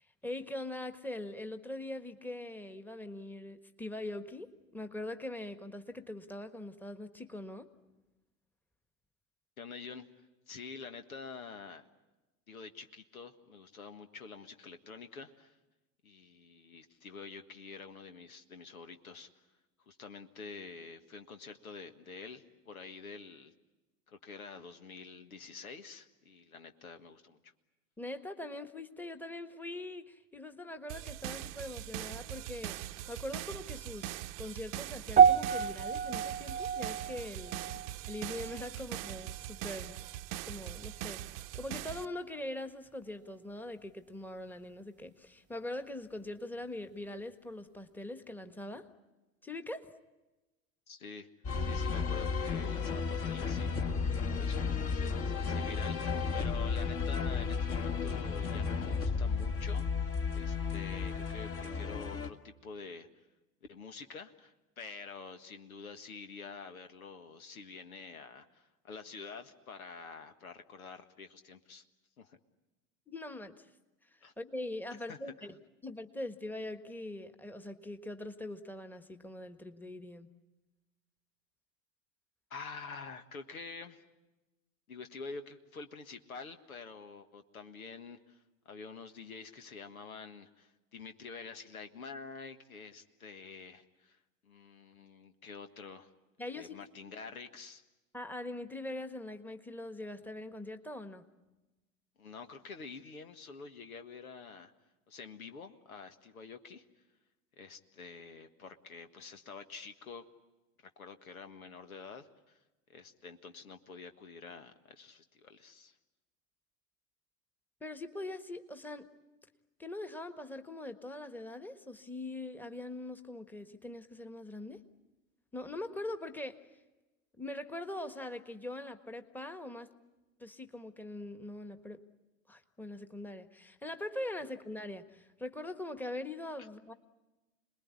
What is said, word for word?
Hey, ¿qué onda, Axel? El otro día vi que iba a venir Steve Aoki. Me acuerdo que me contaste que te gustaba cuando estabas más chico, ¿no? ¿Qué onda, John? Sí, la neta, digo, de chiquito me gustaba mucho la música electrónica y Steve Aoki era uno de mis, de mis favoritos. Justamente fui a un concierto de, de él por ahí del, creo que era dos mil dieciséis y la neta me gustó mucho. Neta, también fuiste, yo también fui. Y justo me acuerdo que estaba súper emocionada porque me acuerdo como que sus conciertos se hacían como que virales en ese tiempo. Ya es que el, el E D M era como que súper, como, no sé, como que todo el mundo quería ir a esos conciertos, ¿no? De que, que Tomorrowland y no sé qué. Me acuerdo que sus conciertos eran vir- virales por los pasteles que lanzaba. ¿Sí ubicas? Sí, sí, sí me acuerdo que lanzaron pasteles, sí. Por eso mismo se, se hizo viral. Pero la neta, en este momento ya no me gusta mucho. Este, creo que prefiero otro tipo de, de música, pero sin duda sí iría a verlo si viene a, a la ciudad para, para recordar viejos tiempos. No manches. Oye, y aparte de, aparte de Steve Aoki, eh, o sea, ¿qué, qué otros te gustaban así como del trip de E D M? Ah, creo que, digo, Steve Aoki fue el principal, pero también había unos D Js que se llamaban Dimitri Vegas y Like Mike, este, mm, ¿qué otro? Ya yo Eh, sí, Martin Garrix. a, a Dimitri Vegas en Like Mike, ¿sí los llegaste a ver en concierto o no? No, creo que de E D M solo llegué a ver a, o sea, en vivo a Steve Aoki, este, porque pues estaba chico, recuerdo que era menor de edad, este, entonces no podía acudir a, a esos festivales. Pero sí podía, sí, o sea, ¿que no dejaban pasar como de todas las edades? ¿O sí habían unos como que sí tenías que ser más grande? No, no me acuerdo porque me recuerdo, o sea, de que yo en la prepa o más, pues sí, como que en- no en la prepa, o en la secundaria. En la prepa y en la secundaria. Recuerdo como que haber ido a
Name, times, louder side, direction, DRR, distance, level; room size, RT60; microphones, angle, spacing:
voice 1, 0.0-7.7 28.0-37.6 38.1-40.0 40.4-41.2 41.5-48.9 49.4-49.9 73.1-73.7 74.4-75.6 75.8-80.3 96.4-96.8 98.1-101.2 117.8-119.1 119.8-124.8 125.5-126.6 127.4-129.9 130.4-132.0 132.5-136.9, left 1 dB, 5° left, 8 dB, 1.5 m, -42 dB
voice 2, 9.6-10.1 10.5-11.9 12.5-15.6 16.0-19.3 19.8-23.5 24.1-27.5 37.7-37.8 50.9-51.3 51.6-54.0 54.3-60.0 60.3-63.1 63.7-71.8 72.2-72.4 74.2-74.3 75.1-75.5 82.5-84.0 84.9-96.1 96.4-97.8 102.2-104.7 105.1-106.8 107.6-110.3 111.0-112.6 112.9-116.0, left 4 dB, 85° left, 8 dB, 1.7 m, -48 dB
sound 1, 30.9-42.1, right 14 dB, 55° right, 0.8 m, -42 dB
sound 2, 35.2-39.6 39.8-40.2 40.9-41.0, right 8 dB, 20° right, 0.9 m, -29 dB
sound 3, 51.4-62.3, left 5 dB, 35° left, 1.9 m, -33 dB
27.0 x 20.5 x 9.6 m, 1.1 s
hypercardioid pair, 95°, 41 cm